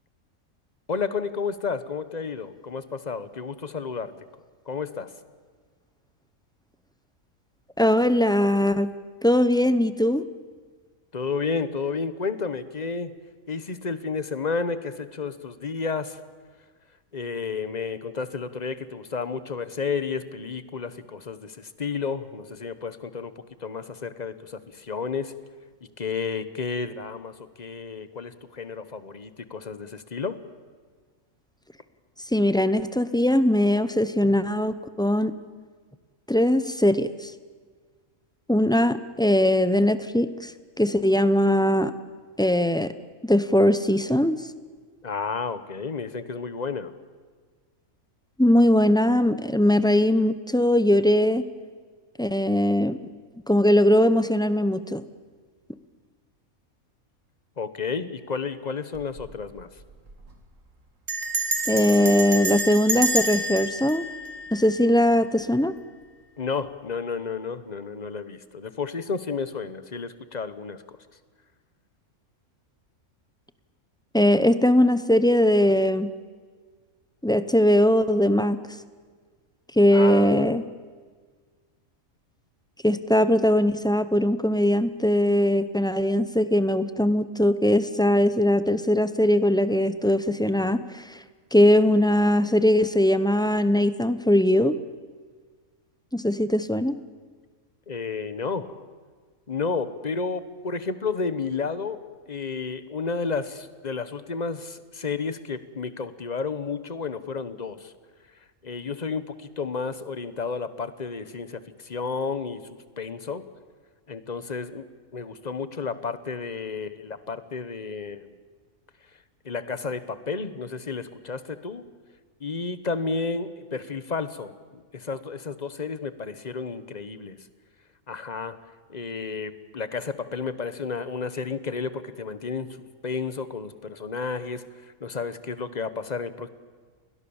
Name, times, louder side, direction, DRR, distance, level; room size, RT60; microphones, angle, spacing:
voice 1, 0.9-4.1 4.7-5.1 11.1-13.1 13.5-16.2 17.1-23.3 23.6-25.3 26.0-30.4 45.0-46.9 57.6-59.8 66.4-71.0 79.9-80.5 97.9-98.7 99.5-107.9 108.6-112.6 113.0-113.4 114.1-114.8 115.1-118.3 119.4-121.8 122.4-127.4 128.1-128.6 128.9-132.7 133.0-136.5, left 5 dB, 30° left, 13 dB, 1.1 m, -31 dB
voice 2, 7.8-8.9 9.2-10.2 32.3-35.3 36.3-37.3 38.5-40.5 40.8-41.9 42.4-42.9 43.2-44.4 48.4-51.4 52.2-53.0 53.5-55.0 61.7-64.0 64.5-65.7 74.1-76.1 77.2-78.6 79.8-80.6 82.8-91.2 91.5-94.7 96.1-96.9, left 1 dB, 5° left, 13 dB, 0.6 m, -20 dB
Bell, 58.9-59.3 59.6-59.7 59.9-60.3 61.1-65.2, right 2 dB, 60° right, 2.9 m, -29 dB
29.5 x 21.0 x 7.2 m, 1.5 s
omnidirectional pair, 1.5 m